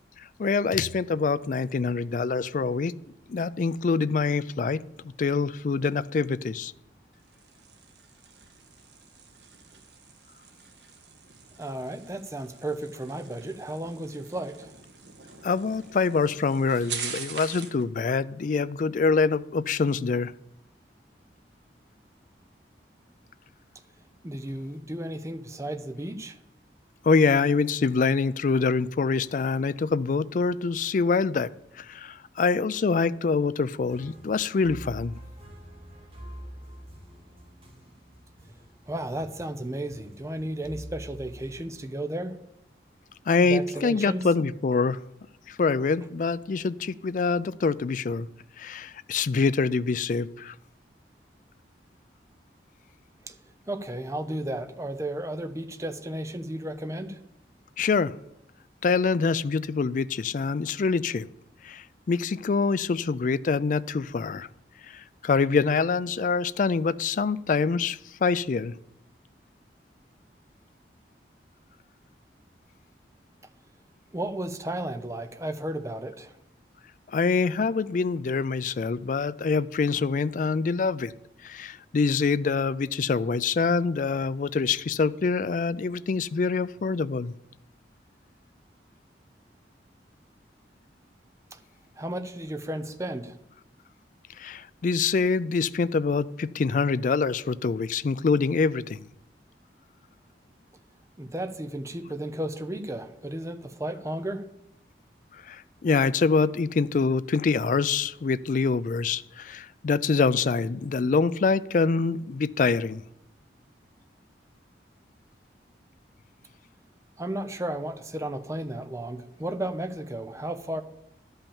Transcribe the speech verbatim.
Well, I spent about nineteen hundred dollars for a week. That included my flight, hotel, food, and activities. All right, that sounds perfect for my budget. How long was your flight? About five hours from where I live. It wasn't too bad. You have good airline op- options there. Did you do anything besides the beach? Oh yeah, I went ziplining through the rainforest and I took a boat tour to see wildlife. I also hiked to a waterfall. It was really fun. Wow, that sounds amazing. Do I need any special vacations to go there? I think I got Vaccinations? one before before I went, but you should check with a doctor to be sure. It's better to be safe. Okay, I'll do that. Are there other beach destinations you'd recommend? Sure, Thailand has beautiful beaches and it's really cheap. Mexico is also great and not too far. Caribbean islands are stunning but sometimes pricier. What was Thailand like? I've heard about it. I haven't been there myself, but I have friends who went and they love it. They say the beaches are white sand, the water is crystal clear, and everything is very affordable. How much did your friends spend? They said they spent about fifteen hundred dollars for two weeks, including everything. That's even cheaper than Costa Rica, but isn't the flight longer? Yeah, it's about eighteen to twenty hours with layovers. That's the downside. The long flight can be tiring. I'm not sure I want to sit on a plane that long. What about Mexico? How far?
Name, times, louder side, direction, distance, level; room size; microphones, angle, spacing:
voice 1, 0.2-2.9 3.3-6.7 15.4-20.3 27.0-31.5 31.7-35.2 43.3-45.0 45.5-48.3 48.6-50.5 57.8-58.2 58.8-61.3 61.6-64.5 64.8-68.7 77.1-81.1 81.4-87.3 94.4-99.0 105.3-113.0, left 4 dB, 45° left, 0.3 m, -25 dB
sound 1, 7.1-17.8, right 7 dB, 75° right, 1.4 m, -43 dB
voice 2, 11.6-14.7 24.2-26.4 38.9-42.4 43.4-44.2 53.2-53.4 53.7-57.2 74.1-76.3 91.5-91.6 92.0-93.4 101.2-104.4 117.2-120.8, right 1 dB, 15° right, 0.7 m, -34 dB
sound 2, 33.8-41.7, equal, 30° right, 2.7 m, -46 dB
12.0 x 5.6 x 7.1 m
head